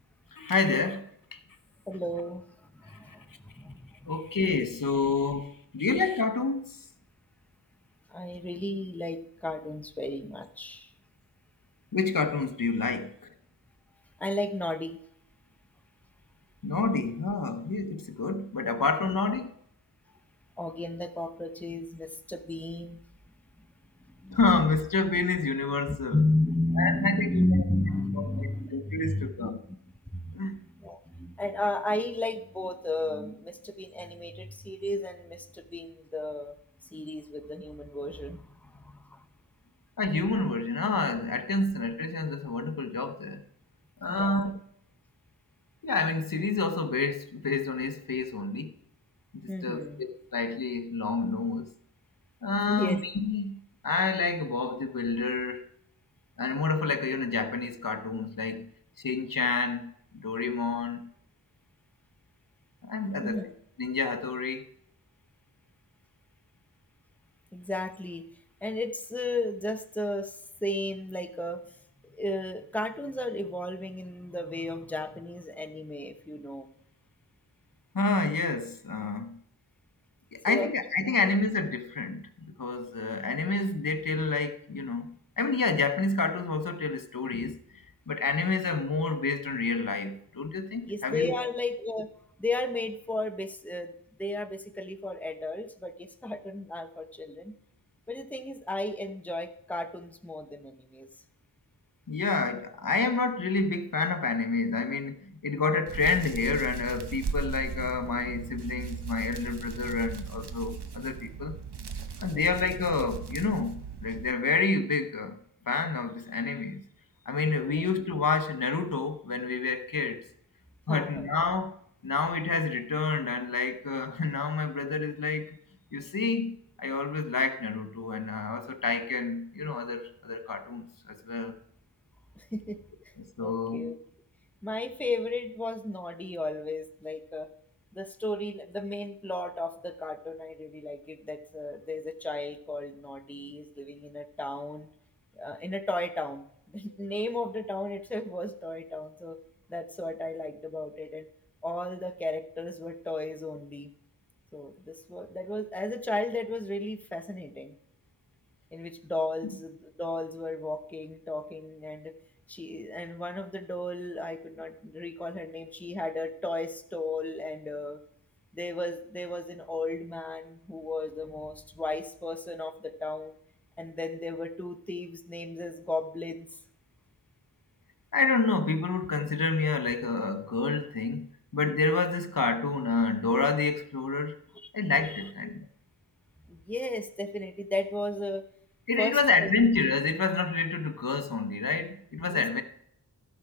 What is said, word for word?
Hi there. Hello. Okay, so do you like cartoons? I really like cartoons very much. Which cartoons do you like? I like Noddy. Noddy, ah, yeah, it's good. But apart from Noddy, Augie and the Cockroaches, Mister Bean. huh, mister Bean is universal. And I think even for centuries to come. And uh, I like both uh, Mister Bean animated series and Mister Bean the series with the human version. A human version, ah, Atkinson, Atkinson does a wonderful job there. Yeah. Uh, yeah, I mean, series also based based on his face only, just a Mm-hmm. slightly long nose. Uh, Yes. me, I like Bob the Builder. And more of a, like a, you know Japanese cartoons like Shin Chan, Doraemon, and other Mm-hmm. like Ninja Hattori. Exactly, and it's uh, just the same like uh, uh, cartoons are evolving in the way of Japanese anime, if you know. Ah yes, uh, I think So I think animes are different because uh, animes they tell like you know I mean yeah Japanese cartoons also tell stories, but animes are more based on real life. Don't you think? yes, Have they you? are like uh, they are made for bas- uh, they are basically for adults, but yes, cartoons are for children. But the thing is, I enjoy cartoons more than animes. Yeah, I am not really big fan of animes. I mean, it got a trend here, and uh, people like uh, my siblings, my elder brother, and also other people, and they are like uh, you know, like they're very big uh, fan of these animes. I mean, we used to watch Naruto when we were kids, but now now it has returned, and like uh, now my brother is like, you see, I always liked Naruto, and uh, also Taiken, you know, other other cartoons as well. Okay. So My favorite was Noddy always, like uh, the story, the main plot of the cartoon. I really like it. That's uh, there's a child called Noddy. He's living in a town, uh, in a toy town. The name of the town itself was Toy Town, so that's what I liked about it. And all the characters were toys only. So this was that was as a child that was really fascinating in which dolls dolls were walking talking and she and one of the doll I could not recall her name, she had a toy stall and uh, there was there was an old man who was the most wise person of the town, and then there were two thieves named as goblins. I don't know. People would consider me a like a girl thing, but there was this cartoon, uh, Dora the Explorer. I liked it, and Yes, definitely that was a it, it was first. adventurous. It was not related to girls only, right? It was Yes, adventurous.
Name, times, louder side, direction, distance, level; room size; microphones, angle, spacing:
voice 1, 0.3-1.0 1.3-1.4 2.9-3.2 4.1-6.8 11.9-13.1 16.6-19.5 24.3-26.2 26.8-27.4 28.1-29.6 30.3-30.6 40.0-43.4 44.0-44.5 45.8-48.7 49.3-51.7 52.4-53.6 53.8-55.6 56.4-58.7 59.0-61.0 62.8-63.5 63.8-64.6 77.9-79.4 80.3-82.3 82.6-85.1 85.4-87.6 88.1-91.3 102.1-111.6 112.2-115.4 115.7-116.8 117.3-120.2 120.9-121.7 122.0-125.6 125.9-131.5 133.4-133.9 178.1-181.3 181.5-184.4 184.7-185.7 188.9-192.6, left 4 dB, 55° left, 1.0 m, -29 dB
voice 2, 1.9-4.1 8.1-10.9 14.2-15.0 20.6-23.0 24.2-24.4 25.9-29.5 30.1-36.5 36.8-39.2 44.1-44.4 49.5-50.0 52.7-53.0 63.2-63.5 67.5-68.2 68.6-71.6 72.0-76.7 80.5-80.7 90.9-92.1 92.4-93.9 94.2-97.5 98.1-101.1 112.3-112.5 117.7-117.9 120.9-121.3 132.4-132.8 133.4-134.0 134.6-137.5 137.9-144.9 145.4-149.4 149.7-151.3 151.6-153.9 154.5-157.7 158.7-162.1 162.5-168.0 168.5-173.4 173.8-176.5 184.6-184.7 185.0-185.2 186.5-188.4 189.0-189.5 192.3-192.6, left 1 dB, 5° left, 0.8 m, -34 dB
Hands, 105.9-114.3, right 6 dB, 80° right, 1.0 m, -38 dB
15.0 x 6.0 x 4.9 m
wide cardioid pair, 55°, 39 cm